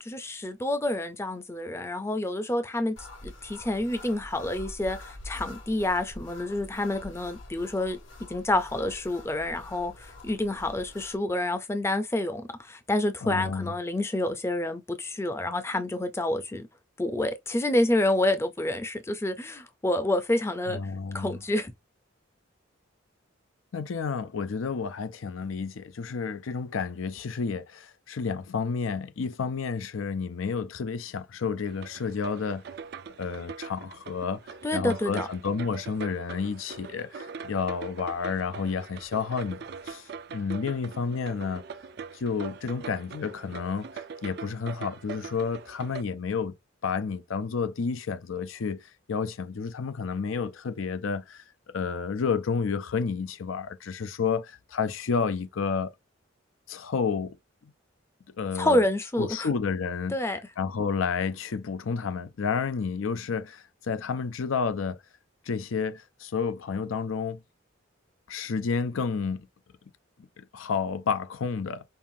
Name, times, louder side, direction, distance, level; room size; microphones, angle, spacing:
voice 1, 0.0-3.0 3.2-8.0 8.3-16.7 17.0-20.8 21.1-21.7 34.6-35.3 58.5-59.5 60.1-60.4, left 1 dB, 15° left, 0.5 m, -28 dB
Dragging finger against wood, 3.0-11.2, left 2 dB, 70° left, 1.3 m, -45 dB
voice 2, 13.2-13.7 20.7-21.4 23.7-32.6 33.2-34.4 34.7-39.6 39.8-41.6 42.1-43.9 44.2-46.5 46.8-48.8 49.1-51.4 51.7-55.9 56.7-57.4 58.4-58.8 59.2-60.2 60.6-65.0 65.5-67.4 68.3-69.5 70.4-71.8, left 5 dB, 90° left, 0.5 m, -30 dB
sound 1, 31.7-46.0, right 5 dB, 55° right, 0.4 m, -42 dB
5.5 x 2.4 x 2.6 m
head